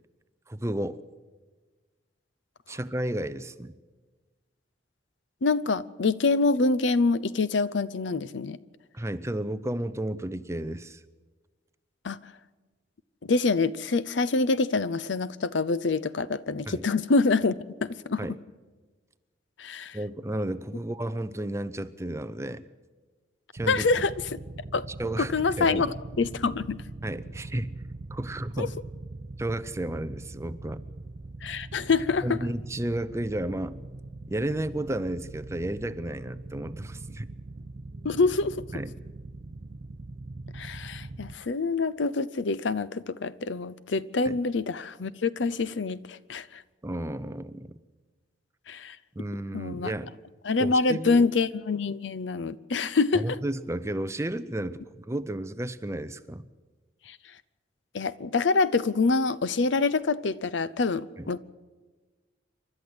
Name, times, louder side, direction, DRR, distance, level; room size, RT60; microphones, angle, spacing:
voice 1, 0.5-1.0 2.7-3.7 8.9-11.0 16.7-16.8 18.2-18.4 19.9-22.6 23.5-24.1 25.0-25.3 25.6-25.8 27.0-27.7 28.1-28.7 29.4-30.8 32.2-33.8 34.3-37.3 38.7-38.9 44.2-44.4 46.8-47.8 49.2-50.1 50.6-51.3 53.2-56.5 61.2-61.3, right 1 dB, 15° right, 13 dB, 0.6 m, -32 dB
voice 2, 5.4-8.6 12.0-12.2 13.2-17.5 17.8-18.2 19.6-20.0 23.7-24.4 24.7-24.8 25.2-26.8 28.6-28.7 31.4-32.4 38.0-38.6 40.5-46.6 48.7-49.0 49.5-49.9 50.4-53.3 57.1-57.2 57.9-61.4, left 3 dB, 75° left, 18 dB, 0.6 m, -26 dB
sound 1, 23.6-41.3, right 2 dB, 55° right, 0.8 m, -42 dB
28.5 x 12.5 x 7.9 m, 1.3 s
head